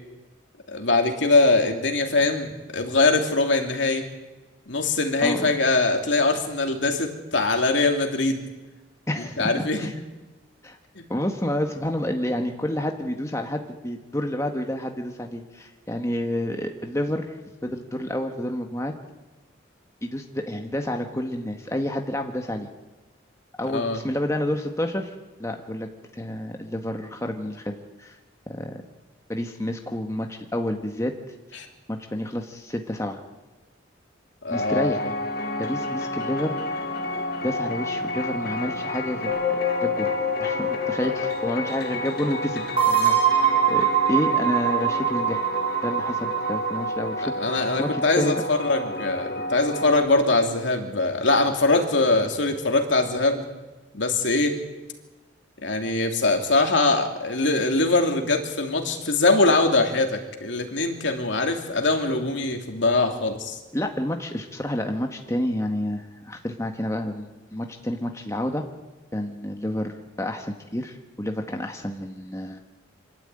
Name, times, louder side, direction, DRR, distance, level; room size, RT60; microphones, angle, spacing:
voice 1, 0.7-4.1 4.7-8.4 9.4-9.8 11.0-11.1 23.7-24.0 34.4-35.0 47.2-53.5 53.9-54.6 55.6-63.6, left 3 dB, 70° left, 4 dB, 2.7 m, -22 dB
voice 2, 5.2-5.5 9.1-9.4 9.8-9.9 10.6-10.8 11.1-18.9 20.0-22.7 23.6-25.1 25.4-28.2 28.5-28.7 29.3-31.1 31.9-33.2 34.5-35.1 35.6-36.6 37.4-40.1 40.4-45.4 45.8-48.4 63.7-68.6 69.1-72.6, left 1 dB, 15° left, 4 dB, 1.3 m, -29 dB
sound 1, 34.5-50.1, left 1 dB, 55° left, 1.8 m, -30 dB
sound 2, 39.3-41.6 42.8-47.0, right 5 dB, 30° right, 7.1 m, -24 dB
25.5 x 12.5 x 9.0 m, 1.2 s
head